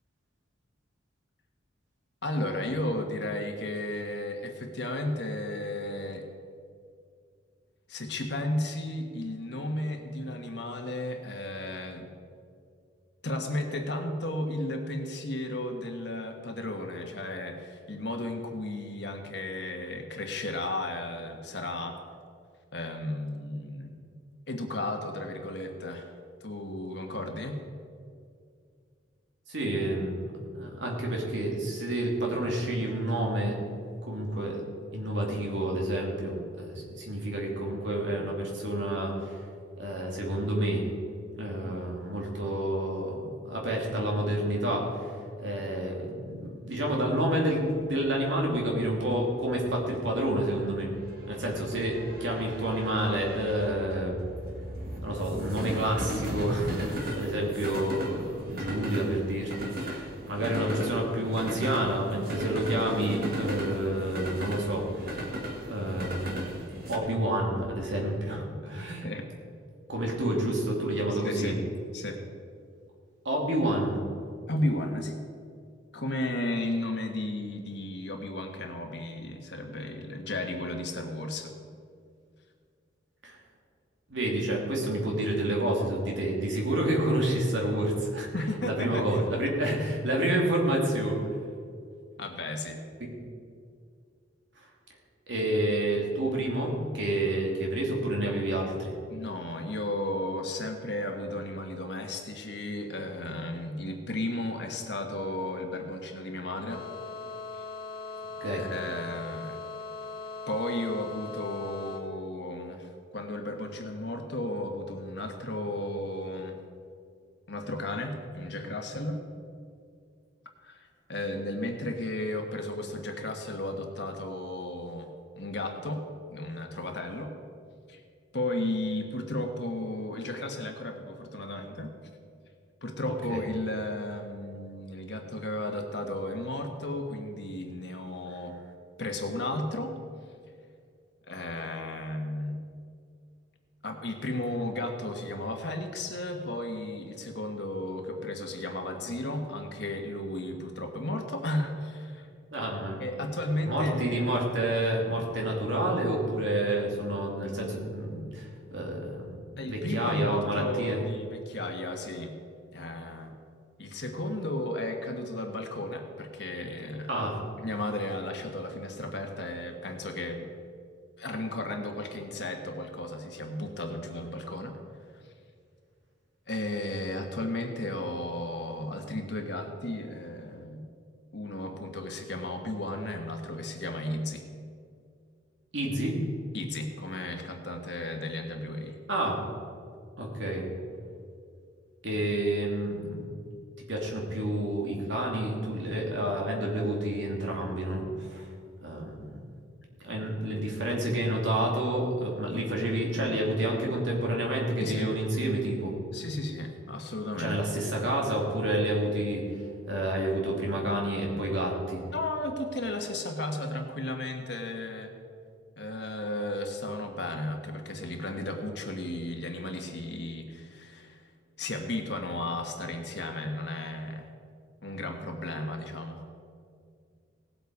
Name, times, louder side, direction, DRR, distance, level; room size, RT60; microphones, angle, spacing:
voice 1, 2.2-6.2 7.9-12.1 13.2-22.0 22.7-24.0 24.5-26.1 26.4-27.6 69.0-69.3 71.1-71.6 71.9-72.2 74.5-75.2 75.9-81.5 88.3-89.3 92.2-92.8 99.1-106.9 107.5-107.6 108.6-109.6 110.5-116.6 117.5-119.2 120.6-125.1 125.4-127.3 127.9-128.0 128.3-131.9 132.8-138.6 139.0-140.0 141.3-142.6 143.8-152.3 153.0-154.1 159.6-162.3 162.7-163.4 163.8-167.1 167.6-170.5 171.2-174.8 175.1-175.2 176.5-180.9 181.3-184.5 186.5-189.0 204.8-205.2 206.1-207.7 212.1-215.1 215.8-221.2 221.6-224.3 224.8-226.3, left 1 dB, 60° left, 4 dB, 1.4 m, -34 dB
voice 2, 29.5-30.3 30.5-33.6 34.0-34.6 34.9-39.4 39.8-40.8 41.3-45.1 45.4-50.9 51.3-54.2 55.0-65.2 65.7-66.6 66.9-69.1 69.9-71.6 73.2-74.0 83.2-83.4 84.1-91.2 93.0-93.1 95.3-98.9 108.4-108.6 133.0-133.4 152.5-153.0 153.6-161.0 167.1-167.4 185.7-186.2 189.1-189.4 190.2-190.7 192.0-193.3 193.9-198.5 198.8-199.5 200.0-205.9 207.4-209.4 209.9-212.0, right 1 dB, 70° right, -1 dB, 2.6 m, -29 dB
sound 1, 47.5-67.0, equal, 50° right, 1.8 m, -37 dB
sound 2, 106.7-112.0, left 3 dB, 25° left, 1.7 m, -40 dB
18.0 x 7.9 x 4.8 m, 2.2 s
head